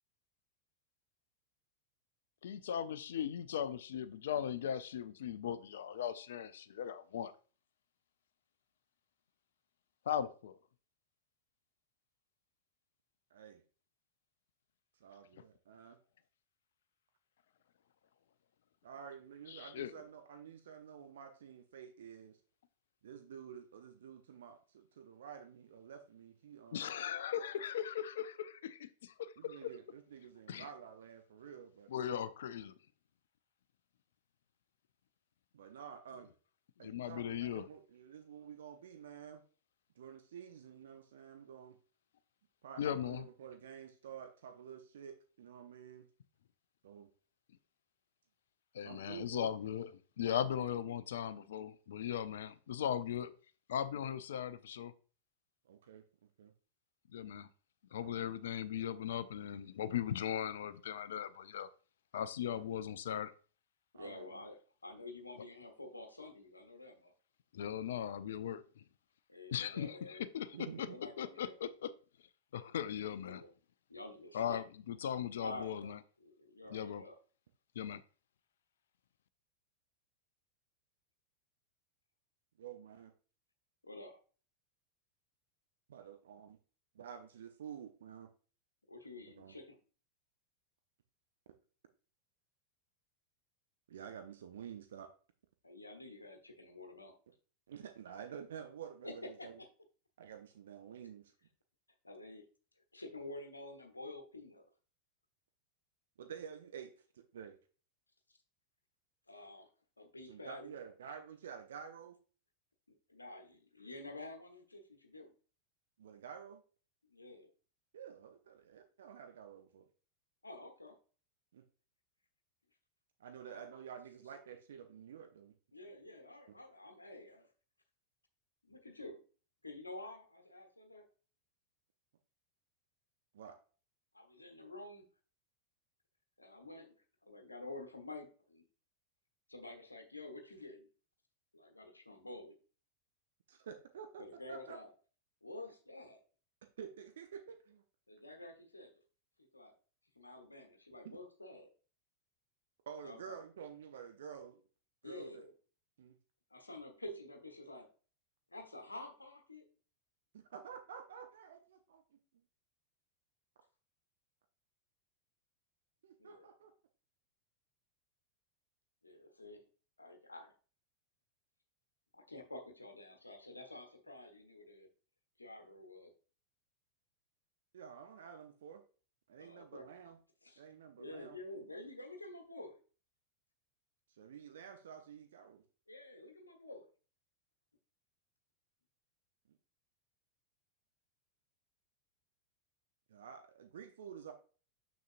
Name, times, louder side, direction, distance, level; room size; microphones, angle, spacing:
voice 1, 2.4-7.3 10.1-10.6 19.5-20.0 26.7-29.7 30.5-30.7 31.9-32.7 36.8-37.7 42.8-43.2 48.7-49.9 50.2-53.3 53.7-54.9 57.1-57.5 57.9-61.7 62.1-63.3 67.5-68.6 69.5-70.9 71.2-71.9 72.5-73.4 74.3-76.0 76.7-77.0 77.8-78.0, left 9 dB, 60° left, 0.4 m, -38 dB
voice 2, 13.3-13.6 15.0-16.0 18.8-22.4 23.0-26.9 29.4-31.9 35.5-36.3 36.8-39.4 40.0-41.8 42.6-46.1 46.8-47.1 48.8-49.5 50.6-50.7 55.7-56.0 56.4-56.5 58.0-58.3 62.5-62.6 63.9-64.4 70.5-71.0 76.6-76.8 82.6-83.1 85.9-86.6 86.9-88.3 89.4-89.5 93.9-95.1 97.7-99.5 100.2-101.3 106.2-107.6 110.3-112.2 116.0-116.6 117.9-119.9 121.5-121.6 123.2-125.6 126.5-126.6 133.3-133.6 143.5-144.2 144.5-144.8 146.8-147.8 151.0-151.2 152.9-154.6 155.0-155.4 156.0-156.2 160.3-162.2 166.0-166.7 177.7-178.8 179.3-180.2 180.6-181.4 184.2-185.6 193.1-194.3, right 8 dB, 60° right, 0.7 m, -50 dB
voice 3, 63.9-67.1 69.3-70.3 70.8-71.6 73.2-73.5 73.9-74.7 75.4-77.2 83.8-84.2 88.9-89.8 95.6-97.2 99.0-99.7 102.0-102.5 102.9-104.6 108.3-108.4 109.3-109.7 110.0-110.7 112.9-115.3 117.1-117.5 120.4-121.0 123.5-123.6 125.7-127.5 128.6-129.2 129.6-131.1 134.1-135.0 136.4-136.9 137.2-138.6 139.5-140.9 141.5-142.5 144.2-144.9 145.4-146.2 148.1-149.0 149.4-149.7 150.1-151.7 153.0-153.4 155.0-155.5 156.5-157.9 158.5-159.7 166.2-166.5 169.0-169.6 170.0-170.5 172.1-174.9 175.4-176.1 179.4-179.9 180.4-180.6 181.0-182.8 185.9-186.9, left 2 dB, 80° left, 1.1 m, -49 dB
7.0 x 6.3 x 2.5 m
figure-of-eight pair, 90°, 0 cm